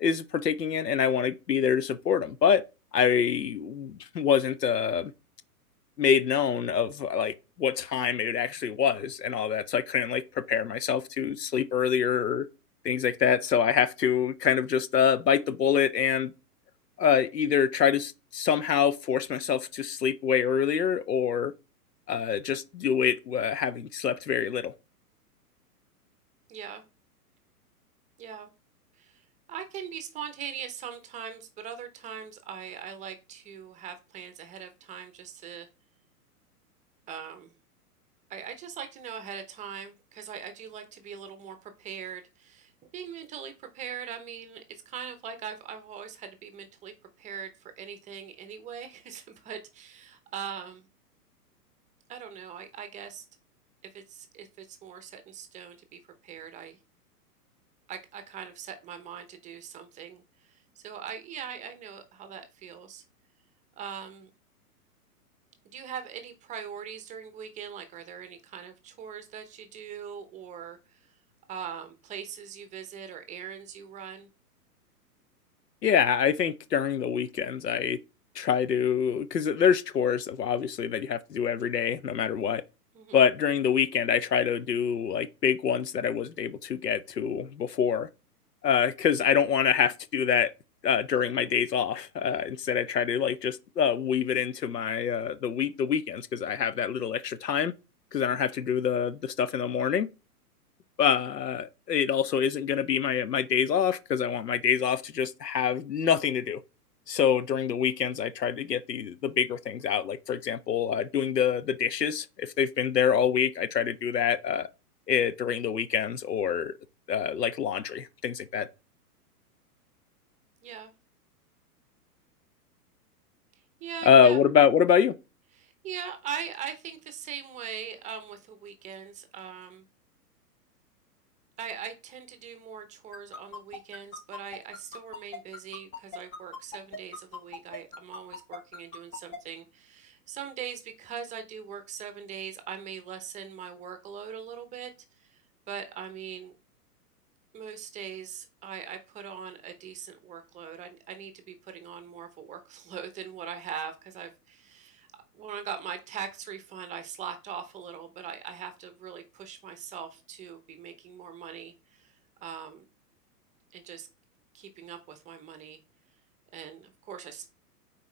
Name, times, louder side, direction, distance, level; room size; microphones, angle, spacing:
voice 1, 0.0-2.6 2.9-5.1 6.0-12.5 12.8-16.3 17.0-21.5 22.1-24.7 75.8-78.0 78.3-82.6 83.1-88.1 88.6-90.5 90.8-97.7 98.1-100.1 101.0-106.6 107.1-114.7 115.1-116.7 117.1-118.7 124.1-125.1, left 8 dB, 85° left, 0.8 m, -26 dB
voice 2, 26.5-26.8 28.2-28.5 28.9-29.2 29.5-35.7 37.1-37.5 38.3-50.9 52.1-53.3 53.9-56.8 57.9-63.0 63.8-64.3 65.6-71.1 71.5-74.3 82.9-83.2 120.6-120.9 123.8-124.4 125.5-129.8 131.6-144.9 145.2-145.4 145.7-146.5 147.5-155.1 155.3-162.1 162.4-162.8 163.7-164.1 164.5-165.8 166.5-167.5, right 8 dB, 15° right, 0.8 m, -41 dB
timer first half (loop), 133.1-139.4, left 3 dB, 10° left, 0.5 m, -39 dB
8.9 x 4.3 x 3.2 m
hypercardioid pair, 120°, 47 cm